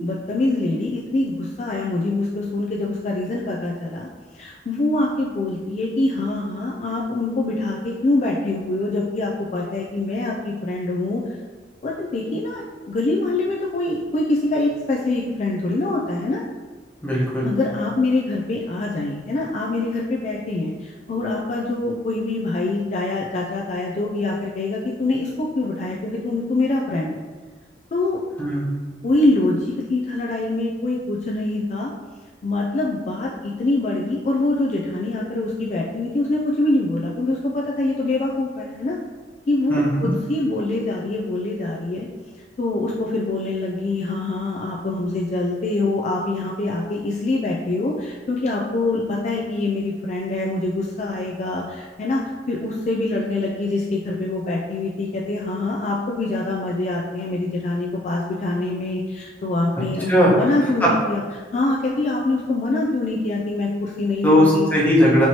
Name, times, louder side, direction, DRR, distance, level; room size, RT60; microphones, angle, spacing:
voice 1, 0.0-4.1 4.3-11.4 11.8-16.4 17.4-27.2 27.9-28.2 29.0-31.9 32.4-39.0 39.5-42.1 42.6-61.2 61.5-64.7, left 2 dB, 40° left, -3 dB, 0.3 m, -24 dB
voice 2, 17.0-17.5 28.4-28.7 39.7-40.1 60.1-60.5 60.8-60.9 64.2-65.3, equal, 10° left, -6 dB, 0.9 m, -17 dB
4.5 x 2.9 x 2.8 m, 1.4 s
head